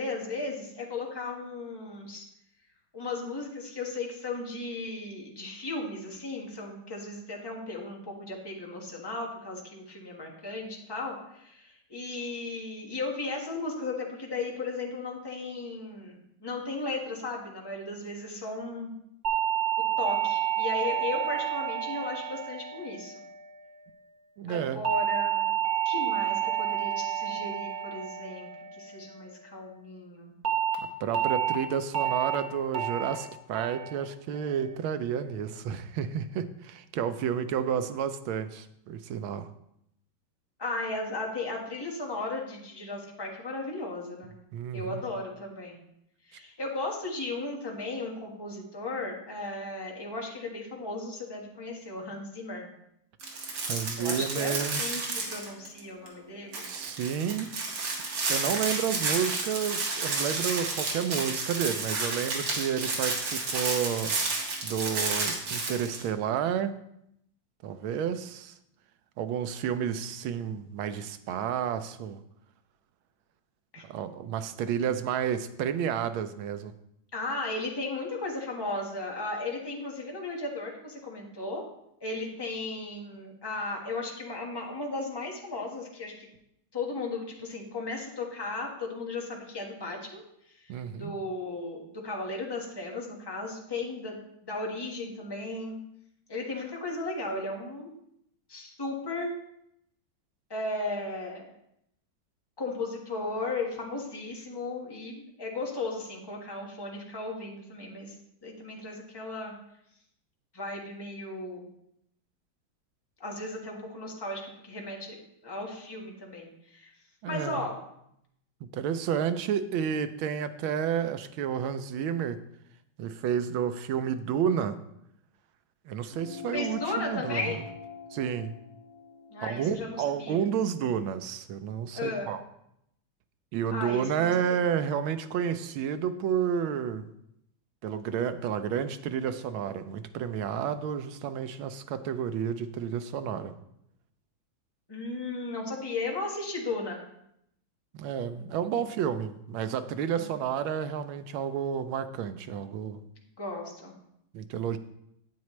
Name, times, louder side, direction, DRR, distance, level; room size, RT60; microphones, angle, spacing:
voice 1, 0.0-2.2 2.9-18.9 20.0-23.1 24.5-25.4 25.8-30.3 40.6-44.3 44.7-45.8 46.3-52.7 54.0-56.7 73.7-73.8 77.1-81.7 82.0-86.3 86.7-95.8 96.3-97.9 98.5-99.3 100.5-101.5 102.6-108.1 108.4-109.5 110.5-111.7 113.2-115.1 115.4-116.9 117.3-117.8 126.5-127.6 129.3-130.4 131.9-132.3 133.7-134.6 144.9-147.0 148.3-148.9 150.1-150.3 153.4-153.9, left 2 dB, 15° left, -1 dB, 1.2 m, -36 dB
sound 1, 19.2-23.7 24.8-29.3 30.4-30.7 31.1-31.5 31.9-32.3 32.7-33.1 33.5-33.9 34.3-34.7, right 10 dB, 50° right, 1.4 m, -30 dB
voice 2, 24.4-24.8 31.0-39.5 44.5-45.0 53.7-54.8 56.6-57.5 58.3-64.1 64.6-66.7 67.6-68.5 69.2-72.2 73.8-76.7 90.7-91.1 117.2-117.6 118.6-122.4 123.0-124.8 125.9-127.4 128.1-128.5 129.4-132.4 133.5-137.1 137.8-143.5 148.0-153.0 154.3-154.8, right 8 dB, 90° right, 10 dB, 1.5 m, -31 dB
sound 2, 53.2-55.8 56.1-56.2 56.5-66.0, right 3 dB, 70° right, 2.3 m, -31 dB
sound 3, 126.1-130.9, left 4 dB, 35° right, 4.3 m, -43 dB
9.2 x 8.4 x 3.1 m, 0.76 s
omnidirectional pair, 2.2 m